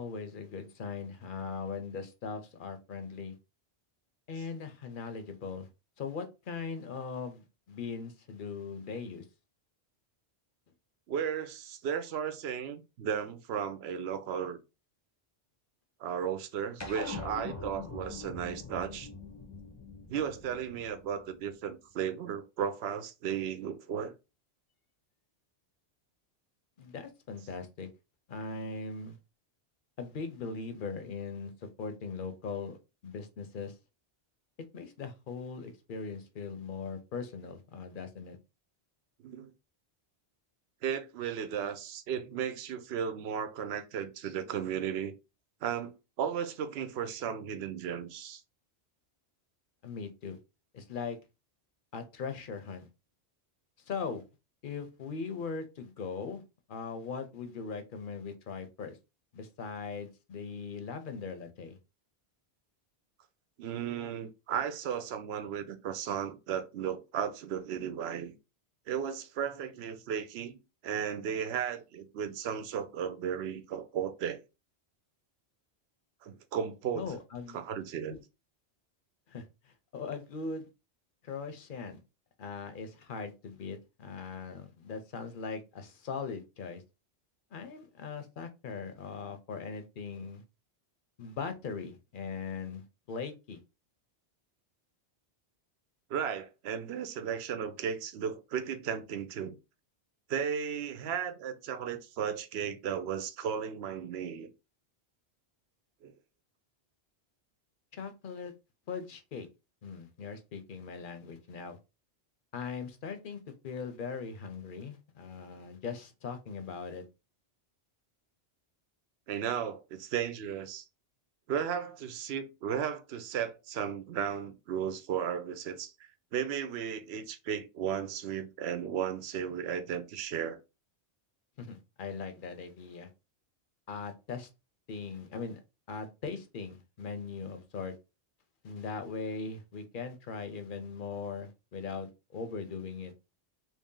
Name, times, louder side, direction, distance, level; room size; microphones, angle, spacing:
voice 1, 0.0-3.4 4.3-5.7 6.0-9.2 26.8-27.9 28.3-29.2 30.0-32.8 33.0-33.7 34.7-38.4 49.8-50.4 50.7-51.2 51.9-52.9 53.9-54.2 54.6-56.4 56.7-59.0 59.3-61.8 76.9-77.6 78.1-78.2 79.3-80.7 81.2-82.0 82.4-86.8 87.5-90.4 91.2-93.6 107.9-108.5 108.9-109.5 109.8-111.8 112.5-117.0 131.6-133.1 133.9-134.5 134.9-135.6 135.9-138.0 138.6-143.1, left 5 dB, 55° left, 0.8 m, -40 dB
voice 2, 11.1-14.6 16.0-19.1 20.1-24.1 39.2-39.5 40.8-45.1 45.6-48.4 63.6-68.4 68.9-70.6 70.8-74.4 76.2-77.0 77.5-78.1 96.1-99.6 100.3-104.5 106.0-106.1 119.3-120.8 121.5-130.6, right 8 dB, 75° right, 0.9 m, -35 dB
sound 1, 16.8-21.5, left 3 dB, 20° left, 0.6 m, -43 dB
3.1 x 2.7 x 3.6 m
omnidirectional pair, 1.1 m